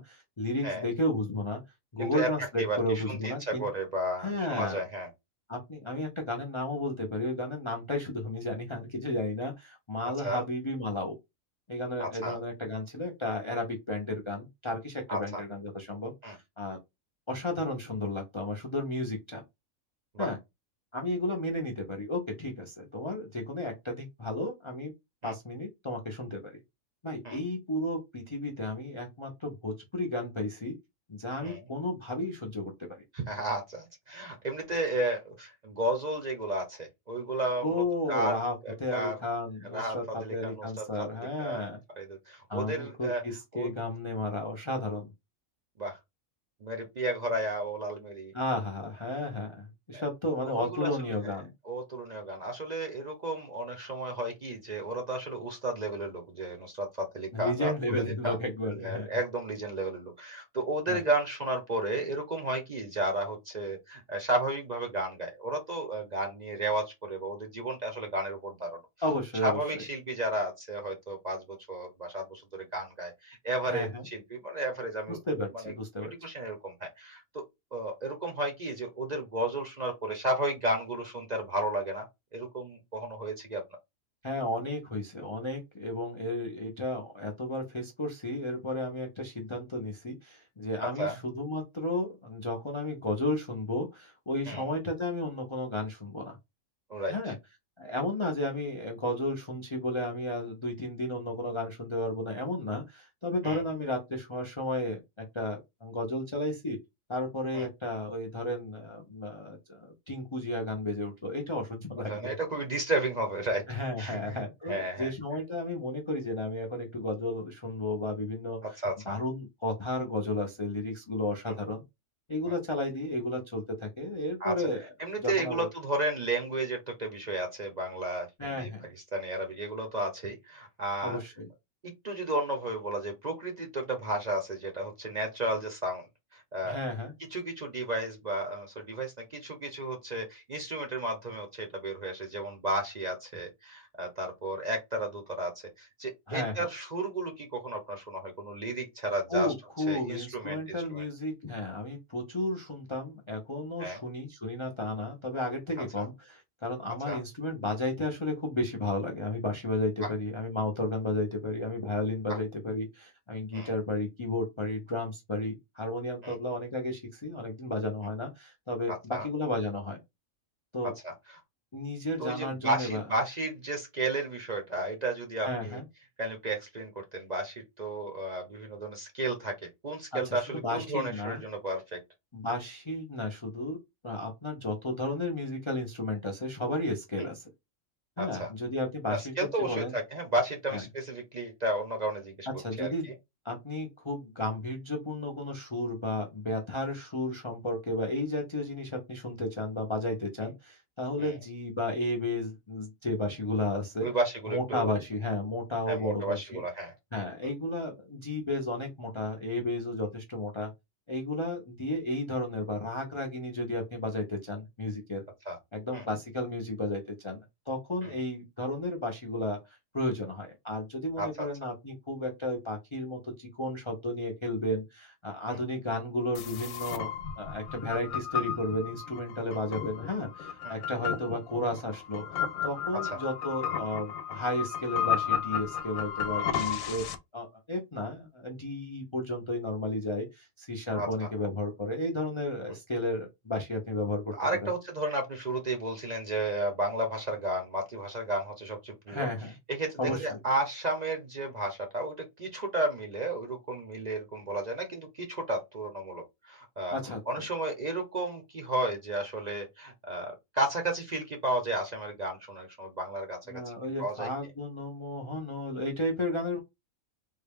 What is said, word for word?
Lyrics হ্যাঁ। দেখেও বুঝব না। কিন্তু Google Translate অ্যাট্রাকটিভ আরকি করেও বুঝব শুনতে না। ইচ্ছা কিন করে বা শোনা হ্যাঁ, যায়, হ্যাঁ। আপনি আমি একটা গানের নামও বলতে পারি। ওই গানের নামটাই শুধু আমি জানি আর কিছু জানি না। 'মাল আচ্ছা। হাবিবি মালাও।' এই গানের এ আচ্ছা। ধরনের একটা গান ছিল। একটা অ্যারাবিক ব্যান্ডের গান। টার্কিশ একটা আচ্ছা। ব্যান্ডের গান যথাসম্ভব। হুম। আ অসাধারণ সুন্দর লাগতো আমার শুধু ওর মিউজিকটা। বাহ! হ্যাঁ? আমি এগুলো মেনে নিতে পারি। ওকে ঠিক আছে। তোমার যেকোনো একটা দিক ভালো, আমি হুম। পাঁচ মিনিট তোমাকে শুনতে পারি। ভাই হুম। এই পুরো পৃথিবীতে আমি একমাত্র ভোজপুরি গান পাইছি, যা আমি হুম। কোনভাবেই সহ্য করতে পারি না। আচ্ছা, আচ্ছা। এমনিতে অ্যা গজল যেগুলো আছে, ওইগুলা ও মূলত কার রাহাত অ্যা ফতেহ আলী কার খান, রাহাত নুসরাত ফাতেহ ফাতেহ আলী খান, খান নুসরাত স্যার, ফাতেহ আলী খান, হ্যাঁ। ফরিদ ওদের हमको অ্যা किसके ও गम ने मारा অসাধারণ। বাহ! মেরে পিয়া ঘরায়া ও লাল মেরি। আহাহা! হ্যাঁ, হ্যাঁ। হ্যাঁ, এসব তো ও মানে ওইগুলো আসলে অতুলনীয় হ্যাঁ, গান। অতুলনীয় গান। আসলে এরকম অনেক সময় হয় কি যে ওরা তো আসলে উস্তাদ লেভেলের লোক যে নুসরাত ফাতেহ আলী খান, লিজেন্ড রাহাত ফতেহ আলী লেভেলের খান, লোক একবারে, হ্যাঁ, হ্যাঁ। একদম লিজেন্ড লেভেলের লোক। তো ওদের হ্যাঁ। গান শোনার পরে এরকম হয় কি যারা হচ্ছে অ্যা স্বাভাবিকভাবে গান গায়। ওরা তো আ গান নিয়ে রেওয়াজ করে বা ওদের জীবনটা আসলে গানের উপর দাঁড়ানো। অবশ্যই, স্বাভাবিক অবশ্যই। শিল্পী যারা আছে হয়তো পাঁচ বছর বা সাত বছর ধরে গান গায়। হ্যাঁ, এভারেজ হ্যাঁ। শিল্পী মানে এভারেজ আমি বুঝতে পারছি, মানে বুঝতে পারছি। এডুকেশন এরকম হ্যাঁ। তো অ এরকম হয় কি যে ওদের গজল শোনার পরে স্বাভাবিক গানগুলো শুনতে আর ভালো লাগে না। এরকম কখনো হয়েছে কি আপনার? হ্যাঁ, অনেক হইছে, অনেক এবং এর এটা এতবার ফেস করছি, এরপরে আমি একটা সিদ্ধান্ত নিছি যে আমি আচ্ছা। শুধুমাত্র যখন আমি গজল শুনবো, ওই হুম। সময়টাতে আমি অন্য কোন গান শুনবো না। রাইট। হ্যাঁ? এমন না যে আমি এ গজল শুনছি বলে আমি আর দুই তিন দিন অন্য কোন গান শুনতে পারব না, এমন না। তবে হুম। ধরেন আমি রাত্রে শোয়ার সময় একটা গজল চালাইছি। তারপরেই হুম। একটা ওই ধরেন আ মা চা টিংকু জিয়া গান বেজে উঠলো। এটা অসহ্য আচ্ছা, না লাগে। এটা খুবই ডিস্টার্বিং হবে। রাইট। হ্যাঁ, হ্যাঁ, হ্যাঁ। তো হ্যাঁ, যে হ্যাঁ। সময়টা আমি মনে করি যে না আমি এখন একটু গজল শুনবো বা বিভিন্ন আচ্ছা, আচ্ছা। দারুণ কথার গজল আছে, লিরিক্স গুলো হুম, অসাধারণ। এগুলা হুম। চালাই দিই, এগুলা চলতে থাকে। এরপরে আচ্ছা। এমনিতে যখন এগুলো আবার তো ধরেন ল্যাঙ্গুয়েজ এর তো একটা বিষয় আছে। বাংলা, হ্যাঁ, হিন্দি, হ্যাঁ। পাকিস্তানি, আরাবিক এগুলো তো আছেই। আ অবশ্যই। একটু যদি অন্যভাবে বলা যায়, প্রকৃতির তো একটা ভাষা আছে যেটা হচ্ছে ন্যাচারাল যে সাউন্ড। আ হ্যাঁ, হ্যাঁ। কিছু, কিছু ডিভাইস বা আ সরি ডিভাইস না কিছু, কিছু হচ্ছে ইন্সট্রুমেন্ট এর মাধ্যমে হচ্ছে এটা বের হয়ে আসে। যেমন বাঁশি আছে, আ তারপর একতারা, দোতারা আছে। যে হ্যাঁ, এটার হ্যাঁ। সুরগুলো কি কখনো আপনার শোনা হয়? কোন লিরিক ছাড়া খুব, জাস্ট হচ্ছে খুব ইন্সট্রুমেন্ট, ইন্সট্রুমেন্টাল ইন্সট্রুমেন্ট? মিউজিক হ্যাঁ, আমি প্রচুর শুনতাম। এখনো হ্যাঁ। শুনি, শুনি না তা না। তবে আগের থেকে আচ্ছা, কম। কারণ আমার আচ্ছা। ইন্সট্রুমেন্ট বাজাইতে আসলে খুব বেশি ভালো লাগে। আমি বাঁশি বাজাইতে বাহ! পারি, আমি মাউথ অর্গান বাজাইতে পারি, আমি ভায়োলিন বাহ! বাজাইতে পারি, আমি হুম, গিটার পারি, কিবোর্ড পারি, ড্রামস পারি। হারমোনিয়াম, হুম। তবলা অনেক আগে শিখছি। অনেকদিন বাজানো হুম। হয় না। তবে আচ্ছা, বাকিগুলা বাজানো হয়। তো আচ্ছা। নিজের তো ওই যে জানার জন্যে বাঁশি, বা বাঁশির যে স্কেলের বিষয়টা, এটা যদি হ্যাঁ, আপনি হ্যাঁ। কাইন্ডলি একটু এক্সপ্লেইন করতেন। বাঁশির তো আ বিভিন্ন ধরনের স্কেল থাকে। কোন আচ্ছা স্কেলটা শুধু আসলে কোন বাঁশির ধরনের না সুরের জন্য পারফেক্ট? বাঁশির না শুধু আ আপনার যত ধরনের মিউজিক্যাল ইন্সট্রুমেন্ট আছে সবারই স্কেল হুম, আছে। হ্যাঁ? আচ্ছা। যদি আপনি না বাঁশির স্কেল তো ক্ষেত্রে অবশ্যই বলেন থাকে। হ্যাঁ, বাঁশিরটা আমি হ্যাঁ, স্পেসিফিকলি এটা অন্য কারণে জিজ্ঞেস আচ্ছা করছি যদি আরকি। আপনি খুব গাম্ভীর্যপূর্ণ কোনো সুর বা ব্যথার সুর সম্পর্কে বা এই জাতীয় জিনিস আপনি শুনতে চান বা বাজাইতে চান, হুম, তাহলে হুম। জি বা এ বেজ যে বাঁশিগুলা আছে, ওই বাঁশিগুলো একটু মোটা বাঁশি হ্যাঁ, মোটা ও হ্যাঁ, বড় মোটা বাঁশি। বাঁশিগুলা হ্যাঁ। হ্যাঁ, হুম, এইগুলা জি বেজ অনেক মোটা, এ বেজও যথেষ্ট মোটা। এইগুলা দিয়ে এই ধরনের বা রাগ রাগিনী যদি আপনি বাজাইতে চান মিউজিকের, আচ্ছা। একদম হুম, ক্লাসিক্যাল মিউজিক বাজাইতে চান, তখন হুম। এই ধরনের বাঁশিগুলা প্রয়োজন হয়। আর যদি মনে আচ্ছা, করেন আচ্ছা। আপনি খুব একটা ওই পাখির মতো চিকন শব্দ নিয়ে খেলবেন, আ হুম, আধুনিক গানগুলোর বিভিন্ন আ একটা ভ্যারাইটিস তৈরি করবেন, ইন্সট্রুমেন্টাল এ বাজাবেন, হ্যাঁ? হুম। একটা হয়তোবা কোরাস আসলো। তখন আচ্ছা। যত আ হাই স্কেল এর বাঁশি, ডি স্কেল হয়তোবা ই, এফ আ এফ না, ডি, ই পর্যন্তই নরমালি যায়। সি শার্প আচ্ছা। অনেকে ব্যবহার করে। এই ধরনের হুম। স্কেলের বাঁশি আপনি ব্যবহার করতে আরেকটা পারেন। হচ্ছে ধরেন আপনি শুরুতেই বলছিলেন যে আ বাংলা ভাষার গান, মাতৃভাষার গান হচ্ছে সবচেয়ে প্রিয়। হ্যাঁ, হ্যাঁ। এক্ষেত্রে দেখা যায় অবশ্যই। আসামের যে ভাষাটা ওইটা কিছুটা মিলে, ঐরকম মিলে এরকম বলা যায় না। কিন্তু কিছুটা তুলনামূলক। আ আচ্ছা, আচ্ছা। অনেক সময় এরকম কি হয় যে আসলে আ কাছাকাছি ফিল কি পাওয়া যায় আসামের গান শোনার সময় বাংলার আ কাছাকাছি ওই ফিল যে পাওয়া যায় কি? ফাগুন মোহন এই টাইপের গানের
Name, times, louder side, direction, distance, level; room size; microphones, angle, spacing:
voice 1, 0.0-1.6 1.9-3.7 4.2-4.8 5.5-11.2 11.7-16.8 17.3-19.4 20.2-20.4 20.9-24.9 25.2-26.6 27.0-30.7 31.1-33.0 37.6-38.5 38.8-41.8 42.5-45.1 48.3-51.5 57.3-59.1 60.9-61.0 69.0-69.8 73.7-74.1 75.1-76.1 84.2-96.4 97.1-97.3 97.8-106.8 107.1-112.2 113.7-118.8 119.1-121.8 122.3-124.9 125.2-125.7 128.4-128.9 131.0-131.5 136.6-137.1 146.3-146.7 149.3-170.0 170.7-170.9 171.7-173.0 175.4-175.9 180.1-181.4 182.3-183.8 184.0-187.4 188.2-189.9 190.7-190.8 192.6-193.1 193.4-204.1 204.5-206.6 207.1-210.7 211.1-215.2 215.7-237.1 237.3-244.3 244.6-244.7 249.1-249.6 250.0-250.4 256.9-257.2 263.5-266.6, left 1 dB, 35° left, 0.5 m, -33 dB
voice 2, 2.6-5.1 10.2-10.4 12.0-12.4 15.1-15.4 16.2-16.3 20.1-20.3 25.2-25.3 27.2-27.4 31.4-31.6 33.1-38.4 38.6-39.1 39.7-40.0 40.2-40.8 41.2-41.6 42.0-43.2 43.5-43.8 45.8-46.0 46.6-48.3 49.9-50.0 50.4-50.9 51.6-58.4 58.6-68.7 69.4-75.2 75.6-75.7 76.2-77.4 77.7-82.0 82.3-83.6 91.0-91.2 94.5-94.7 96.9-97.1 103.4-103.6 107.5-107.7 112.1-113.6 114.0-114.4 114.7-115.1 118.6-119.2 124.4-124.5 125.0-131.2 132.0-136.0 136.3-136.8 137.3-145.5 145.8-149.5 149.9-151.0 153.8-154.0 156.0-156.1 157.1-157.2 160.0-160.1 162.3-162.4 163.5-163.7 166.2-166.4 168.9-169.3 171.0-171.1 172.2-175.8 176.2-182.0 188.2-188.5 189.1-192.5 192.8-192.9 201.2-201.4 204.0-204.9 205.9-206.9 215.5-215.6 215.9-216.0 218.0-218.1 221.2-221.5 225.5-225.6 230.6-230.7 233.1-233.2 240.9-241.3 244.4-249.3 249.7-257.0 257.3-263.7 264.0-264.3, right 1 dB, 40° right, 0.7 m, -33 dB
sound 1, 226.3-237.2, left 9 dB, 90° left, 1.0 m, -33 dB
3.7 x 2.3 x 3.5 m
omnidirectional pair, 1.4 m